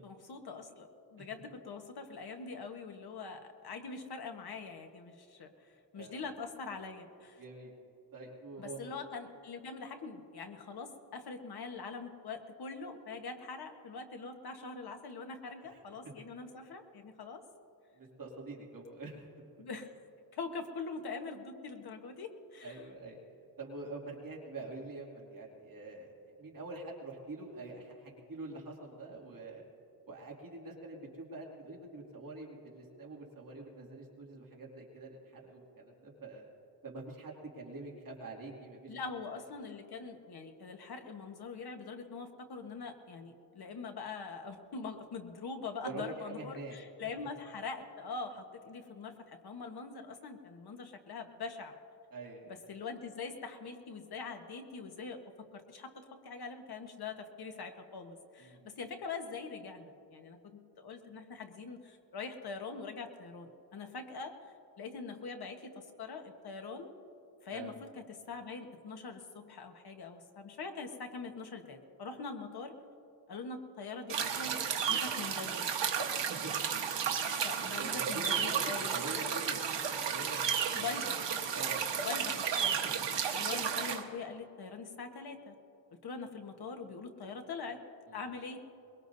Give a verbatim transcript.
مبسوطة أصلًا، بجد كنت مبسوطة في الأيام دي أوي، واللي هو عادي مش فارقة معايا يعني مش مش دي اللي هتأثّر عليَّ. جميل، طيب بس اللي هو كان اللي كان بيضحّكني يعني خلاص قفلت معايا العالم وقت كلّه، فآجي أتحرق في الوقت اللي هو بتاع شهر العسل اللي هو أنا خارجة خلاص يعني وأنا مسافرة، يعني خلاص. مستقصدين الجو. الكوكب كلّه متآمر ضدي للدرجة دي! أيوه، أيوه. طب وأمّا رجعتِ بقى قولي لي أمّا رجعتِ آآ، مين أول حد رُحتِ له آآ، ح حكيتِ له اللي حصل ده و وأكيد الناس كانت بتشوف بقى أنتِ بتقولي كنتِ بتصوّري بالسناب وبتصوّري وبتنزّلي stories وحاجات زي كده للحرق والكلام ده، ف فما فيش حد كلّمِك خاف عليكِ ما فيش لأ، هو حد أصلًا اللي كان يعني كان الحرق منظره يرعب لدرجة إن هو افتكروا إن أنا يعني لا إمّا بقى م مضروبة بقى وراكِ ضرب حاجة نار، هناك. لا إمّا اتحرقت آه، حطيت إيدي في النار فاتح فهُم المنظر أصلًا كان منظر شكلها بشع، أيوه. بس اللي هو أنتِ إزاي استحملتِ وإزاي عدّيتِ وإزاي ما فكرتيش حتى تحطّي حاجة عليه، ما كانش ده تفكيري ساعتها خالص. إمم. بس هي الفكرة بقى إزاي رجعنا، يعني أنا كنت قُلت إن إحنا حاجزين رايح طيران وراجع طيران، أنا فجأة لقيت إن أخويا باعت لي تذكرة الطيران، فهي المفروض آه. كانت الساعة باين اتناشر الصبح أو حاجة أو الساعة مش فاكرة كانت الساعة كام من اتناشر لتلاتة فرُحنا المطار قالوا لنا الطيارة دي عطلت وحضرتك من بدري. فحضرتك من بدري إزاي؟ بدري، بدري اللي هو أنا باكلم أخويا قال لي الطيران الساعة تلاتة قُلت له: "أنا في المطار وبيقولوا الطيارة طلعت، إمم. أعمل إيه؟"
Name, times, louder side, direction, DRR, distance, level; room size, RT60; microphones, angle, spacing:
voice 1, 0.0-7.4 8.6-17.4 19.6-19.9 20.3-22.8 38.9-51.7 52.5-64.4 64.8-66.9 67.4-72.8 73.3-75.7 77.4-78.9 80.7-81.2 82.0-82.8 83.3-85.5 85.9-87.8 88.1-88.7, left 4 dB, 60° left, 5 dB, 1.3 m, -43 dB
voice 2, 7.4-7.7 8.1-8.9 15.7-15.8 17.9-19.7 22.6-23.2 23.6-29.6 30.1-36.5 36.8-38.9 39.2-39.4 45.8-46.8 52.1-52.4 58.4-58.7 67.5-67.7 76.0-76.5 77.8-79.8 80.0-81.1 81.5-81.9 88.1-88.2, right 2 dB, 50° right, -2 dB, 2.5 m, -45 dB
sound 1, 74.1-84.0, right 7 dB, 90° right, 1.4 m, -33 dB
23.0 x 21.0 x 2.7 m, 2.8 s
wide cardioid pair, 140°, 42 cm